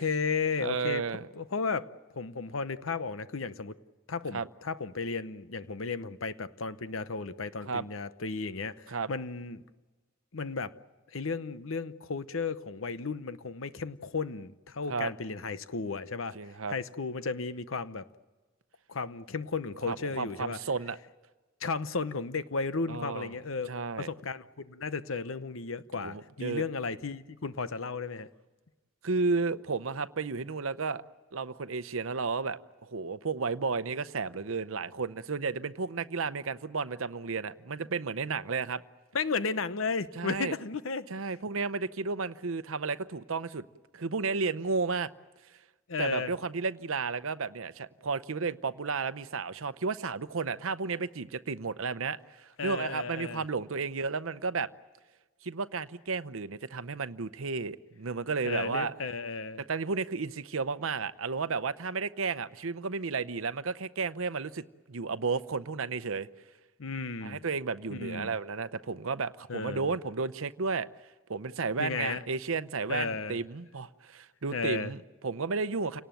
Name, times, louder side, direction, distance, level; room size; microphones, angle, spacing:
voice 1, 0.0-1.0 1.4-3.7 4.1-9.6 10.3-10.7 11.1-16.4 16.7-18.1 18.9-20.6 21.6-23.7 24.0-28.3 39.1-41.1 45.9-46.3 52.6-53.4 58.4-59.6 66.8-67.4 67.9-68.4 69.5-69.9 71.8-72.2 72.9-73.4 74.5-74.9, left 4 dB, 85° left, 0.9 m, -34 dB
voice 2, 0.6-1.3 4.3-4.5 7.7-7.8 8.9-9.1 14.9-15.1 16.3-16.7 19.8-21.0 22.9-23.3 23.7-24.1 26.0-26.6 29.0-31.0 31.3-38.8 40.2-40.6 41.1-43.6 43.9-45.1 46.0-54.7 55.4-58.9 59.7-66.3 67.2-70.9 71.3-76.0, right 4 dB, 90° right, 0.8 m, -33 dB
29.0 x 18.5 x 9.2 m
head